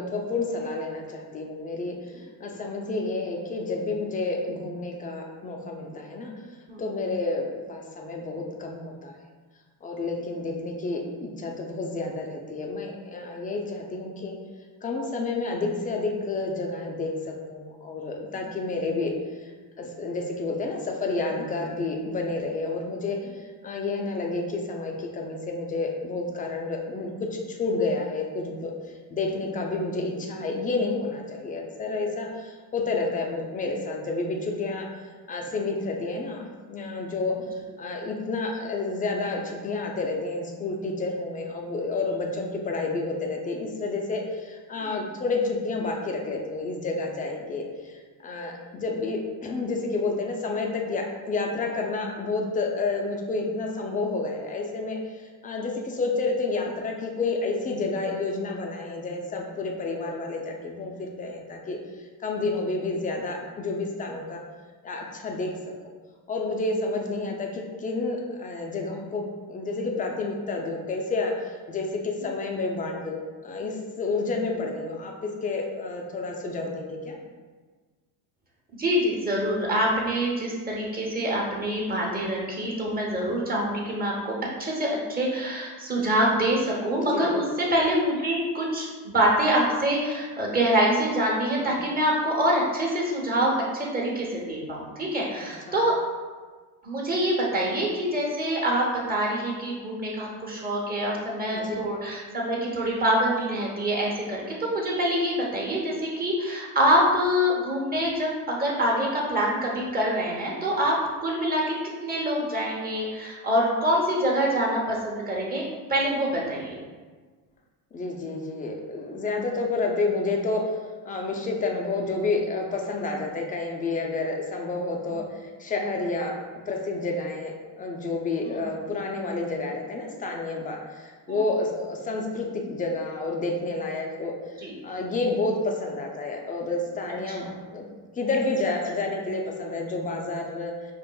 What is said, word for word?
महत्वपूर्ण सलाह लेना चाहती हूँ। मेरी अ, समझिए ये है कि जब भी मुझे घूमने का मौका मिलता है ना, तो हाँ, मेरे पास समय बहुत कम होता है और लेकिन देखने की इच्छा तो बहुत ज़्यादा रहती है। मैं अ, यही चाहती हूँ कि कम समय में अधिक से अधिक जगहें देख सकूँ और ताकि मेरे भी अस जैसे कि बोलते हैं ना सफ़र यादगार भी बने रहे और मुझे अ, ये ना लगे कि समय की कमी से मुझे बहुत कारण उम, कुछ छूट गया है, कुछ ब देखने का भी मुझे इच्छा है, ये नहीं होना चाहिए। अक्सर ऐसा होता रहता है मुझ मेरे साथ जभी भी छुट्टियाँ अ, सीमित रहती है ना अ, जो जी, अ, इतना अ, ज़्यादा छुट्टियाँ आते रहती हैं, स्कूल टीचर हूँ मैं अब और बच्चों की पढ़ाई भी होते रहती है। इस वज़ह से अ, थोड़े छुट्टियाँ बाकी रख लेती हूँ, इस जगह जाएँगे। अ, जब भी जैसे कि बोलते हैं ना समय तक या यात्रा करना बहुत अ, मुझको इतना संभव हो गया है। ऐसे में अ, जैसे कि सोचते रहती हूँ यात्रा की कोई ऐसी जगह योजना बनाएँ जहाँ सब पूरे परिवार वाले जाके घूम फिर के आएँ ताकि कम दिनों में भी ज़्यादा जो भी स्थानों का अ, अच्छा देख सकूँ। और मुझे ये समझ नहीं आता कि किन अ, जगहों को जैसे कि प्राथमिकता दूँ, कैसे अ, जैसे कि समय में बाँट दूँ? अ, इस उलझन में पड़ गई हूँ। आप इसके अ, थोड़ा सुझाव देंगे क्या? जी, जी, ज़रूर। आपने जिस तरीके से अपनी बातें रखी, तो मैं ज़रूर चाहूँगी कि मैं आपको अच्छे से अच्छे सुझाव दे सकूँ। जी। मगर उससे पहले मुझे कुछ बातें आपसे अ, गहराई से जाननी है, ताकि मैं आपको और अच्छे से सुझाव अच्छे तरीके से दे पाऊँ, ठीक है? अच्छा। तो मुझे ये बताइए कि जैसे आप बता रही हैं कि घूमने का आपको शौक है और समय जी। थोड़ समय की थोड़ी पाबंदी रहती है ऐसे करके, तो मुझे पहले ये बताइए, जैसे कि आप घूमने जब अगर आगे का प्लान कभी कर रहे हैं, तो आप कुल मिला के कितने लोग जाएंगे और कौन सी जगह जाना पसंद करेंगे, पहले वो बताइए। जी, जी, जी। अ, ज़्यादातर पर अभी मुझे तो अ, मिश्रित अनुभव जो भी अ, पसंद आ जाता है कहीं भी अगर संभव हो तो हम्म, शहर या प्रसिद्ध जगहें अ, जो भी अ, हम्म, पुराने वाली जगह रहते हैं ना स्थानीय बा वो हम्म, स सांस्कृतिक जगह और देखने लायक हो जी, अ, ये बहुत पसंद आता है और स्थानीय अच्छा, अ, किधर भी जा जाने के लिए पसंद है जो बाज़ार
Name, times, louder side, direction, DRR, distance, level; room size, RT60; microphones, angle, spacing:
voice 1, 0.0-6.3 6.8-9.1 9.8-14.4 14.8-19.1 19.4-19.5 19.8-28.7 29.1-34.9 35.3-37.3 37.8-61.8 62.2-64.4 64.8-65.5 66.3-75.1 75.4-77.1 87.1-87.3 91.6-91.8 95.3-95.8 101.5-101.7 117.9-120.6 121.1-126.4 126.7-137.8 138.2-140.9, left 3 dB, 20° left, 1 dB, 0.4 m, -30 dB
voice 2, 78.7-96.0 96.8-111.7 112.0-115.6 115.9-116.8 128.4-128.7 131.3-131.4 134.6-134.7 137.3-137.4, equal, 20° right, -3 dB, 0.8 m, -25 dB
5.2 x 2.5 x 2.2 m, 1.4 s
cardioid pair, 105°, 47 cm